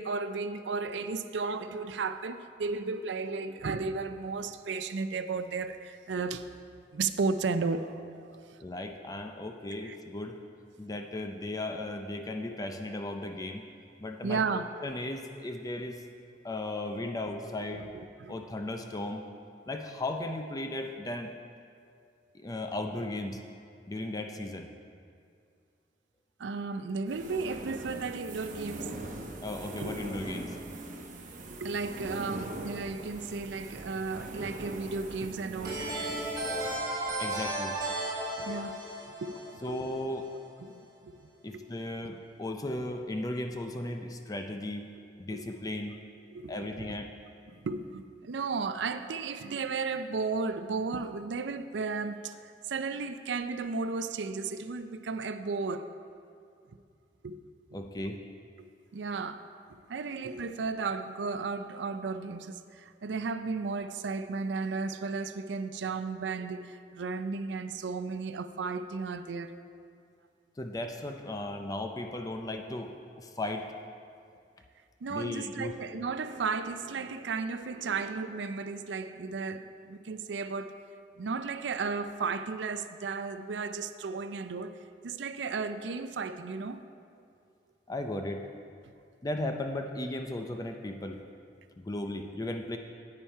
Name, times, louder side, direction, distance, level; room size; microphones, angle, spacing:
voice 1, 0.0-6.5 6.9-8.5 9.8-10.0 14.2-14.7 17.7-17.8 18.2-18.6 26.4-29.0 29.6-30.1 30.9-36.1 38.3-40.0 40.6-41.1 41.5-41.7 45.3-45.4 46.3-46.9 47.5-55.9 57.2-57.4 58.9-59.4 59.7-69.5 75.0-80.7 81.2-84.8 85.0-86.8, right 4 dB, 75° right, 0.5 m, -34 dB
voice 2, 8.6-10.4 10.8-13.6 14.0-16.0 16.4-17.9 18.3-19.2 19.7-21.3 22.3-23.4 23.9-24.7 29.4-30.6 37.2-37.8 39.6-40.3 41.4-44.9 45.2-46.0 46.5-47.1 57.7-58.2 70.6-73.7 75.1-75.7 87.9-88.4 89.2-91.2 91.8-92.8, left 1 dB, 20° left, 0.5 m, -36 dB
sound 1, 27.1-36.8, right 2 dB, 45° right, 1.0 m, -42 dB
sound 2, 35.6-40.3, right 1 dB, 20° right, 2.4 m, -34 dB
10.0 x 8.8 x 4.5 m
head